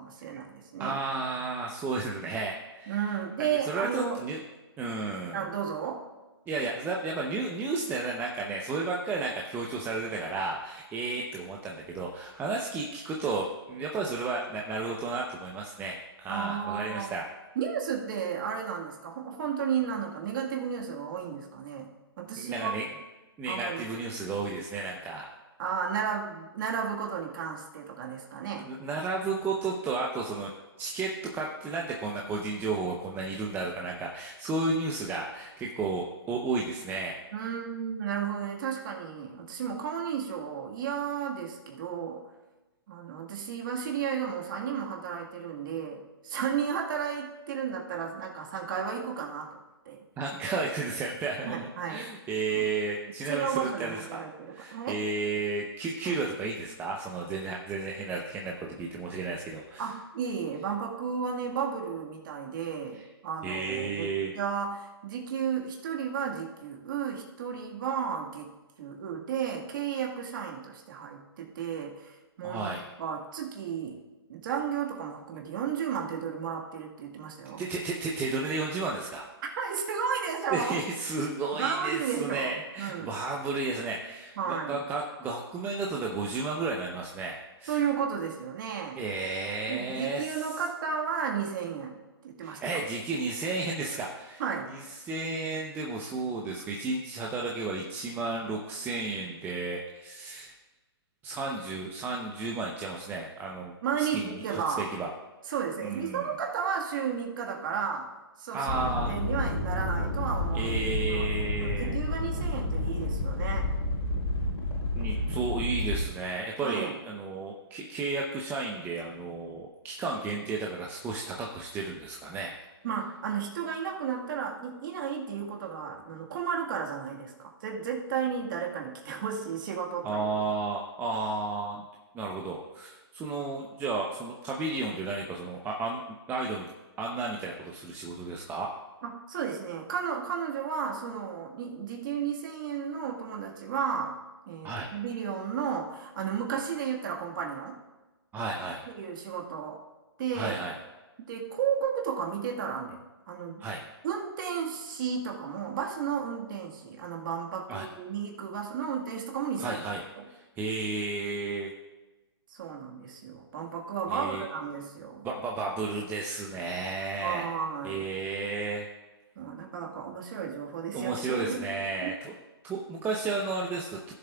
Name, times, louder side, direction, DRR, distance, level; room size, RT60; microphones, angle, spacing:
voice 1, 0.0-1.0 2.9-4.2 5.3-6.0 16.3-17.1 17.5-21.9 22.2-22.7 23.5-23.9 25.6-28.7 37.3-42.2 42.9-49.6 49.8-50.0 51.4-52.1 52.5-52.6 53.3-55.0 56.0-56.2 59.8-68.5 68.8-72.7 73.0-74.0 74.3-77.6 79.6-80.8 81.5-83.1 84.4-84.8 87.7-89.0 89.7-92.0 92.2-92.8 94.4-94.7 103.8-104.9 105.5-108.1 108.4-111.3 111.6-113.7 116.6-117.0 122.8-130.3 139.0-144.1 144.5-147.8 148.9-149.8 150.2-150.6 151.2-153.0 153.3-153.6 154.0-159.8 160.2-160.3 162.5-165.3 167.2-168.1 169.3-171.7 172.0-172.1, right 7 dB, 50° right, 0 dB, 1.7 m, -33 dB
voice 2, 0.8-3.0 3.4-4.4 4.8-5.4 6.5-17.3 22.4-22.9 23.4-25.3 28.5-30.5 30.8-37.2 50.2-51.6 51.9-54.2 54.5-59.9 63.4-64.3 72.4-72.8 77.6-79.3 80.5-87.8 89.0-90.4 92.4-94.4 94.7-100.5 101.2-103.7 104.0-105.1 105.8-106.3 108.5-109.2 110.5-111.9 115.0-122.5 130.0-131.8 132.1-136.0 136.3-136.7 137.0-138.7 144.6-144.9 148.3-148.9 150.3-150.7 153.6-153.8 157.7-157.8 159.6-160.0 160.3-161.7 164.1-164.4 165.2-167.5 167.8-168.8 170.9-172.3 172.6-174.1, right 3 dB, 15° right, -1 dB, 0.8 m, -33 dB
sound 1, 108.7-116.1, left 1 dB, 65° left, 3.4 m, -30 dB
16.0 x 7.3 x 2.4 m, 1.1 s
hypercardioid pair, 140°, 14 cm